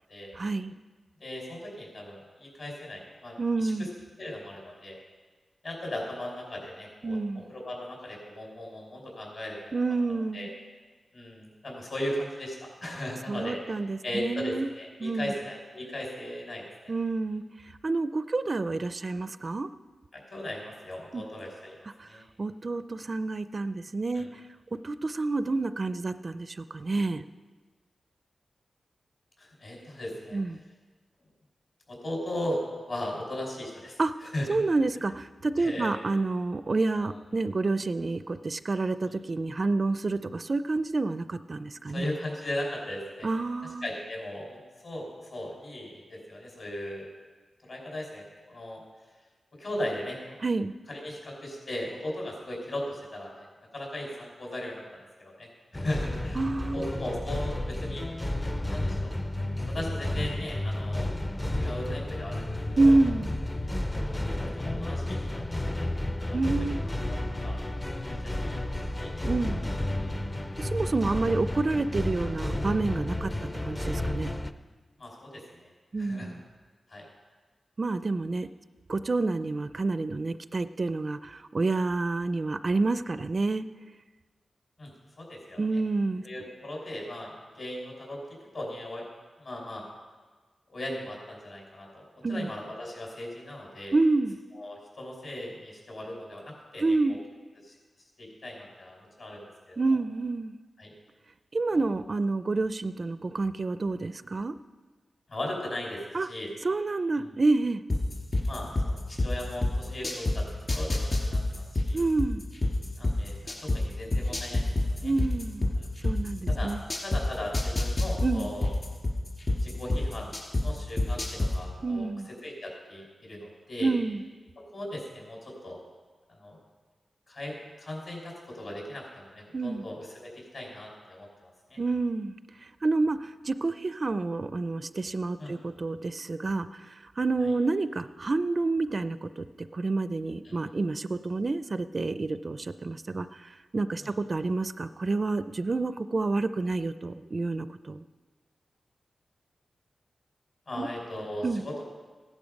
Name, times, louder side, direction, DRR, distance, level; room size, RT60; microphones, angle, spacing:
voice 1, 0.3-0.7 3.4-3.9 7.0-7.5 9.7-10.5 13.3-14.7 15.0-15.3 16.9-17.4 17.8-19.7 21.1-21.2 22.0-22.1 22.4-24.3 24.8-27.3 30.3-30.6 34.0-34.1 34.5-42.1 43.2-43.9 50.4-50.7 56.4-57.0 62.8-63.3 66.3-66.8 69.2-69.6 70.6-74.3 75.9-76.4 77.8-78.5 78.9-83.7 85.6-86.2 92.2-92.5 93.9-94.4 96.8-97.2 99.8-100.6 101.5-104.5 106.1-106.3 106.6-107.8 111.9-112.4 115.0-115.7 116.0-116.8 118.2-118.5 121.8-122.3 123.8-124.2 129.5-129.8 131.8-132.4 132.6-139.4 139.7-148.0 150.8-150.9 151.4-151.6, right 3 dB, 40° right, 12 dB, 0.4 m, -28 dB
voice 2, 1.2-3.7 4.2-5.0 5.6-9.8 10.1-10.5 11.1-16.9 20.1-21.7 22.1-22.2 24.1-24.3 29.4-30.4 31.9-34.5 35.6-35.9 36.8-37.2 39.0-39.1 41.9-43.3 43.8-47.1 47.6-48.8 49.5-50.2 50.9-53.5 53.7-55.5 55.7-56.4 56.7-58.1 58.7-59.1 59.7-61.1 61.5-62.9 64.0-65.9 66.3-66.7 67.0-67.6 68.2-69.1 69.9-70.3 75.0-75.7 76.0-76.3 76.9-77.0 84.8-84.9 85.2-85.8 86.2-88.2 88.5-89.1 89.4-89.8 90.7-92.0 92.3-93.9 94.5-97.2 97.6-97.7 98.2-99.8 100.8-100.9 105.3-106.0 106.3-106.5 107.2-107.3 108.4-110.5 110.7-112.0 113.0-115.1 116.5-116.7 117.0-118.7 119.6-120.3 120.6-122.1 122.4-123.9 124.6-125.8 126.3-126.6 127.3-131.8 135.4-135.5 137.4-137.5 140.4-140.6 144.0-144.1 150.7-151.8, left 1 dB, 55° left, -1 dB, 5.0 m, -38 dB
Epic trailer action music, 55.7-74.5, left 1 dB, 20° left, 0.6 m, -32 dB
sound 1, 107.9-110.3 110.7-113.8 114.1-117.2 117.5-120.6 121.0-121.5, left 2 dB, 35° left, 2.9 m, -26 dB
16.0 x 10.5 x 5.2 m, 1.4 s
wide cardioid pair, 120°, 0 cm